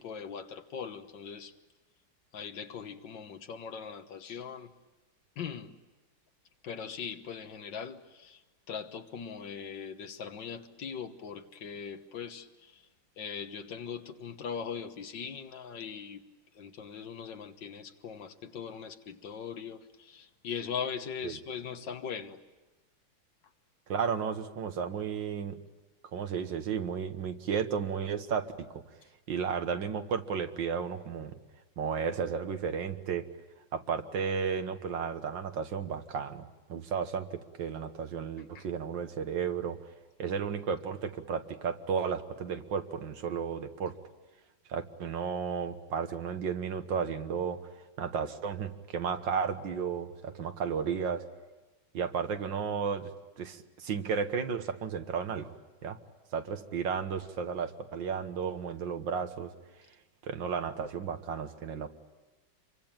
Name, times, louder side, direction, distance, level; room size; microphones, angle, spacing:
voice 1, 0.0-1.5 2.3-4.7 5.4-5.8 6.6-8.4 8.7-12.8 13.2-16.2 16.6-22.4 38.6-38.7, left 7 dB, 75° left, 2.0 m, -40 dB
voice 2, 23.9-25.6 26.1-28.8 29.3-31.4 31.8-33.2 33.7-39.8 40.2-43.9 44.7-47.6 48.0-51.2 51.9-53.1 53.4-55.5 55.8-56.0 56.3-59.5 60.2-61.9, right 6 dB, 75° right, 2.0 m, -33 dB
27.5 x 24.0 x 8.9 m
omnidirectional pair, 2.0 m